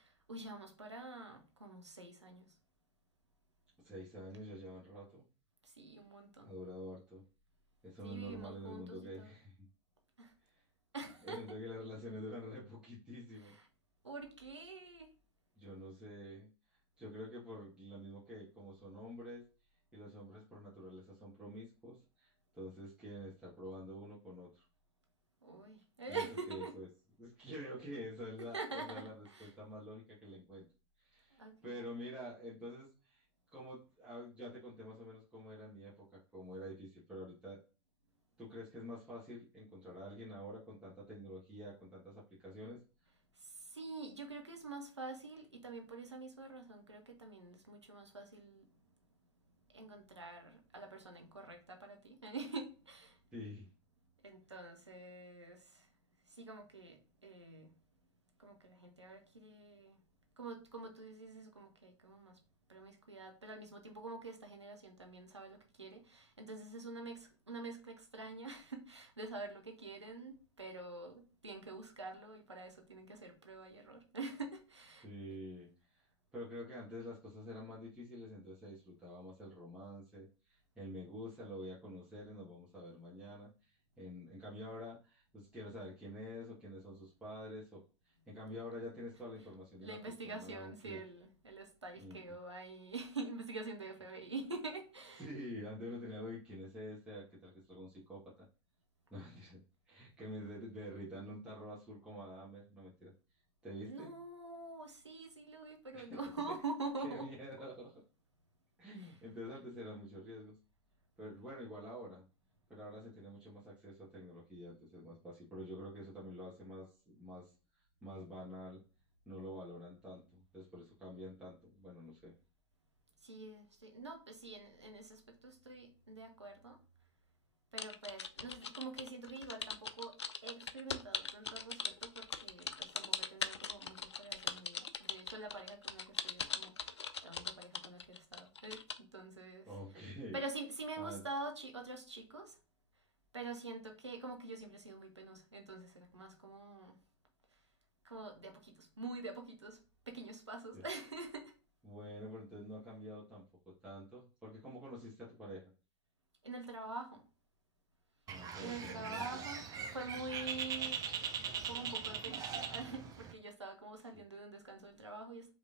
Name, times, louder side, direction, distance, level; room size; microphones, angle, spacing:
voice 1, 0.0-2.6 5.6-6.5 8.0-9.3 10.2-10.3 10.9-11.6 13.4-13.6 14.0-15.1 25.4-26.8 28.4-29.5 31.3-31.8 43.4-48.7 49.7-53.2 54.2-55.9 56.3-57.7 58.4-60.0 60.4-62.4 62.7-75.0 89.8-95.3 103.8-107.3 123.2-126.8 127.7-130.2 130.4-137.0 137.2-139.7 140.3-142.6 143.3-147.0 148.0-149.8 150.1-151.5 156.4-157.2 158.6-161.1 161.6-165.5, right 3 dB, 85° right, 0.9 m, -46 dB
voice 2, 3.8-5.2 6.4-7.2 7.8-9.7 10.4-10.6 11.2-13.5 15.5-16.5 17.0-19.4 19.9-24.6 26.1-26.9 27.2-30.7 31.0-33.2 33.5-37.6 38.4-43.1 53.3-53.7 75.0-76.1 76.3-91.0 92.0-92.4 95.2-98.5 99.1-103.1 103.6-104.2 105.9-106.2 107.0-108.0 108.8-110.6 111.2-112.2 112.7-118.8 119.3-122.3 139.6-140.4 141.0-141.2 150.7-150.8 151.8-155.7 158.3-159.4 164.1-164.2, equal, 5° right, 1.5 m, -48 dB
sound 1, 127.8-139.0, left 5 dB, 80° left, 0.4 m, -40 dB
Bird, 158.3-163.3, right 7 dB, 25° right, 0.6 m, -41 dB
5.0 x 3.2 x 2.5 m
figure-of-eight pair, 85°, 14 cm